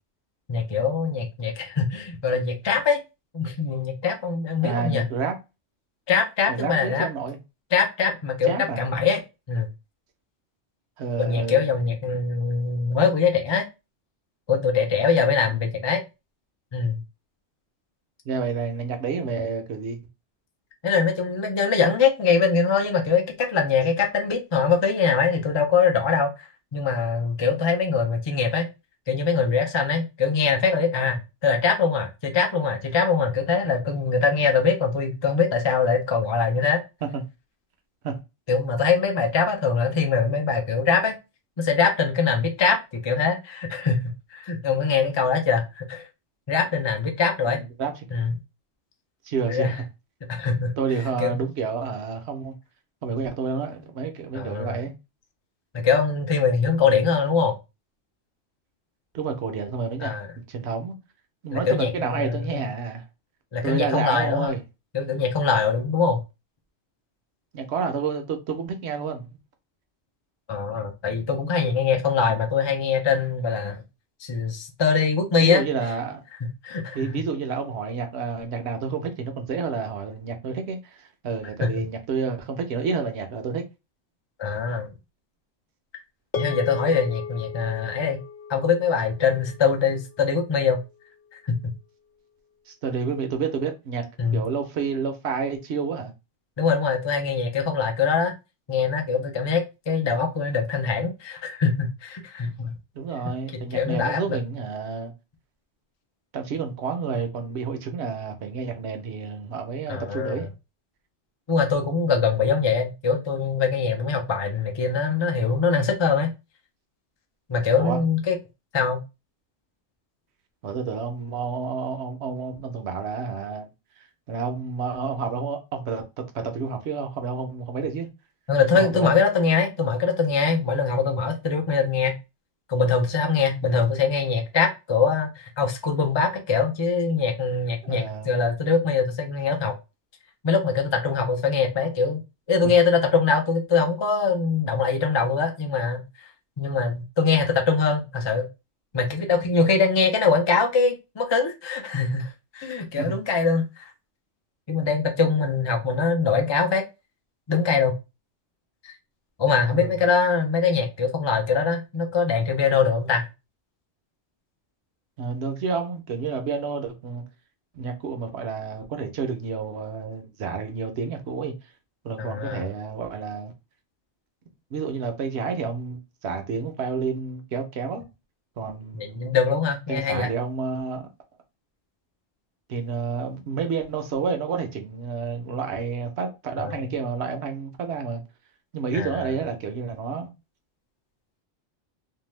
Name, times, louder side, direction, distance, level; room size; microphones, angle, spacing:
voice 1, 0.5-3.0 3.3-5.1 6.1-7.1 7.7-9.2 9.5-9.7 11.2-13.7 14.5-16.0 16.7-17.0 20.8-28.7 29.1-36.8 38.5-41.1 41.6-46.1 46.5-47.6 48.1-48.4 49.5-49.7 50.3-50.8 51.2-51.4 54.3-54.8 55.7-57.6 60.0-60.3 61.5-62.7 63.5-64.6 64.9-66.2 70.5-73.8 74.2-75.6 76.6-77.1 81.6-81.9 84.4-84.9 86.4-88.2 88.5-90.8 91.4-91.7 94.2-94.4 96.6-98.3 98.7-102.8 103.2-104.4 109.9-110.5 111.5-116.3 117.5-118.4 118.7-119.0 128.5-132.2 132.7-139.8 140.4-142.2 142.5-146.1 146.6-148.5 148.9-153.8 154.7-156.8 157.5-158.0 158.8-158.9 159.4-163.3 172.2-172.7 178.9-180.3 186.6-186.9 188.9-189.3, left 5 dB, 40° left, 0.4 m, -23 dB
voice 2, 4.6-5.4 6.5-7.4 8.5-8.8 11.0-11.6 15.8-15.9 18.3-20.0 37.1-37.2 38.0-38.2 47.6-47.9 49.2-49.8 50.8-52.5 53.0-54.9 56.8-57.0 59.1-60.1 60.5-60.9 61.4-63.0 63.6-64.6 67.5-69.4 75.4-76.2 76.9-83.7 92.7-94.0 94.3-96.1 102.9-105.1 106.3-110.5 117.8-118.0 120.6-123.7 124.3-128.1 128.7-129.1 137.8-138.4 142.6-142.7 153.0-153.2 159.7-160.0 165.2-167.2 167.7-171.5 172.0-173.5 174.7-178.0 178.6-179.3 179.9-181.1 182.7-188.2 188.7-190.3, right 5 dB, 70° right, 0.9 m, -29 dB
sound 1, 86.3-90.8, left 6 dB, 85° left, 1.0 m, -36 dB
2.6 x 2.2 x 3.1 m
omnidirectional pair, 1.2 m